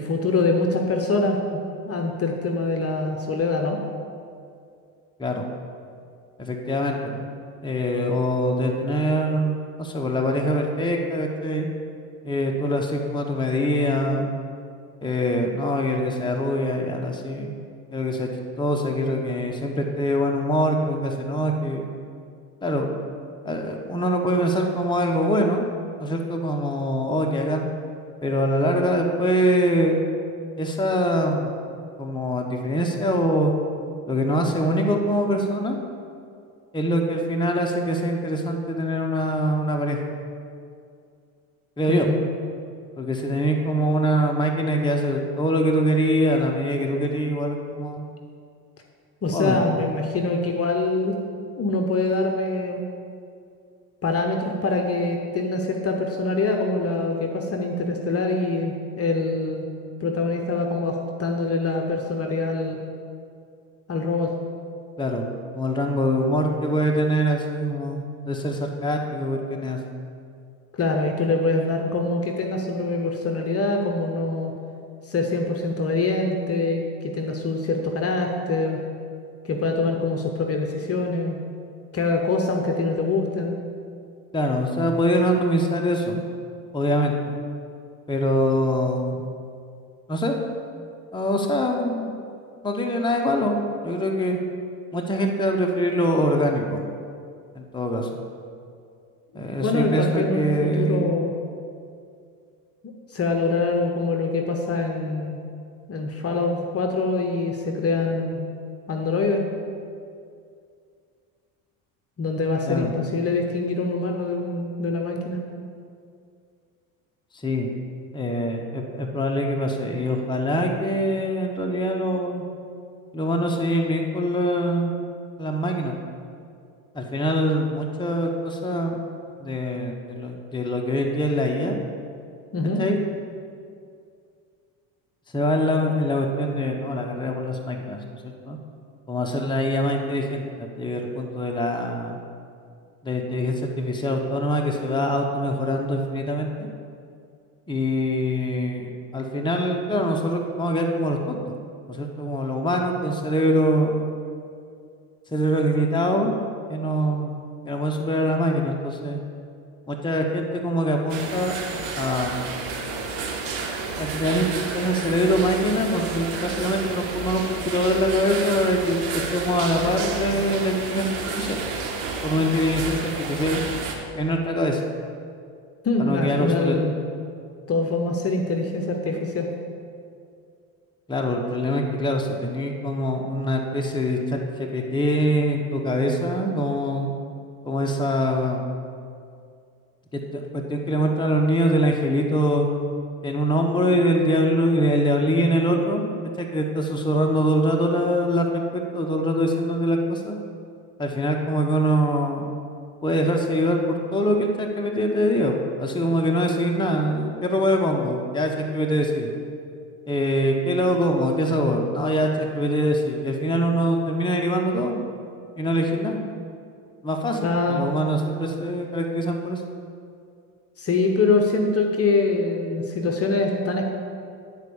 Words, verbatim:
el futuro de muchas personas ante el tema de la soledad, ¿no? Claro, efectivamente. Eh, o tener, no sé, con la pareja perfecta, ¿cachai? Eh, tú la haces como a tu medida, eh, no, quiero que sea rubia, ya la sí, quiero que sea chistosa, quiero que siempre esté de buen humor, que nunca se enoje. Claro, a- uno no puede pensar como algo bueno, ¿no es cierto? Como, oh, que hagan, pero a la larga después esa como diferencia o lo que nos hace únicos como personas es lo que al final hace que sea interesante tener una, una pareja, creo yo. Porque si tenéis como una máquina que hace todo lo que tú querías, a la medida que tú querías, igual como O fome. sea, me imagino que igual uno puede darle parámetros para que tenga cierta personalidad, como la que pasa en Interestelar y el protagonista va como ajustándole la personalidad al, al robot. Claro, como el rango de humor que puede tener, así como de ser sarcástico, cuestiones así. Claro, y tú le puedes dar como que tenga su propia personalidad, como no ser cien por ciento obediente, que tenga su cierto carácter, que pueda tomar como sus propias decisiones, que haga cosas aunque a ti no te gusten. Claro, o sea, podría randomizar eso, obviamente, pero no sé, o sea, no tiene nada de malo. Yo creo que mucha gente va a preferir lo orgánico, en todo caso. Eh, Eso Bueno, y pienso tal vez en un que, futuro se va a lograr algo como lo que pasa en, en Fallout cuatro y se crean androides, donde va a ser claro, imposible distinguir un humano de, un- de una máquina. sí, eh, es, es probable que pase. Y ojalá que en realidad lo, lo van a seguir bien con la- las máquinas. Al final, muchas cosas de, de lo, de lo que hoy en día es la I A, Ujú. ¿cachai? Se va en la, en la cuestión de no, la carrera por las máquinas, ¿no es cierto? Cómo hacer la I A más inteligente hasta llegar al punto de la, de la inteligencia artificial autónoma que se va automejorando infinitamente. Y al final, claro, nosotros vamos a quedar como los tontos, ¿no es cierto? Como los humanos con cerebro, cerebro limitado que no, que no pueden superar a la máquina. Entonces, mucha gente como que apunta a a crear un sistema cerebro-máquina donde básicamente nos pongan un computador en la cabeza de que estemos a la par de la inteligencia artificial, con una inteligencia artificial en nuestra cabeza, para no Al quedar obsoleto. final, todos vamos a ser inteligencia artificial. Claro, el problema es que, claro, si tenéis como una especie de chat G P T en tu cabeza, como, como esa que esta cuestión que le muestran a los niños del angelito en un hombro y del diablo y del diablillo en el otro, ¿cachai? Que está susurrando todo el rato la, la respuesta, todo el rato diciéndote las cosas. Al final como que uno puede dejarse llevar por todo lo que el ChatGPT te diga, po. Así como que no decir nada, ¿qué ropa me pongo? Ya ChatGPT decide. Eh, ¿qué lado como? ¿Qué sabor? No, ya ChatGPT decide. Y al final uno termina derivando todo y no elegir nada. Más fácil, y los Ah, humanos siempre se caracterizan por eso. sí, pero siento que en situaciones tan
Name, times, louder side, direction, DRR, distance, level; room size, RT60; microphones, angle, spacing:
voice 1, 0.0-1.6 1.9-3.8 41.9-42.2 49.2-51.1 51.6-52.8 54.0-59.7 60.0-62.8 63.9-64.3 70.7-74.5 75.1-78.8 79.4-81.4 81.9-83.6 99.6-101.3 103.1-105.4 105.9-108.4 108.9-109.4 112.2-115.4 132.5-132.8 175.8-176.9 177.7-179.5 217.4-217.8 220.8-223.8, left 3 dB, 35° left, 3 dB, 1.1 m, -24 dB
voice 2, 6.4-7.2 7.6-11.7 12.2-14.3 15.0-17.5 17.9-18.3 18.6-21.9 22.6-22.9 23.4-25.7 26.0-27.7 28.2-30.0 30.6-31.6 32.0-33.5 34.1-35.8 36.7-40.0 41.8-42.1 43.0-48.0 49.3-49.6 65.0-69.8 84.3-86.2 86.7-87.3 88.1-89.2 90.1-90.4 91.1-92.1 92.6-93.6 93.8-94.4 94.9-96.8 97.5-98.1 99.3-101.1 112.7-112.9 117.4-117.7 118.1-122.4 123.1-124.9 125.4-126.0 126.9-129.0 129.4-131.8 132.8-133.0 135.3-138.6 139.1-142.2 143.0-146.7 147.7-151.4 151.9-154.1 155.3-156.3 156.7-157.4 157.6-159.2 159.9-161.5 162.0-162.5 164.0-171.6 172.2-173.6 174.2-174.8 176.0-176.8 181.1-187.1 187.6-188.7 190.1-192.7 193.2-196.1 196.4-200.4 201.0-202.5 203.0-209.3 210.1-215.0 215.6-216.2 217.0-217.4 217.7-219.6, equal, 10° left, 1 dB, 1.1 m, -24 dB
sound 1, 161.1-174.0, right 4 dB, 65° right, 1.6 m, -31 dB
10.5 x 4.6 x 7.1 m, 2.3 s
supercardioid pair, 85°, 43 cm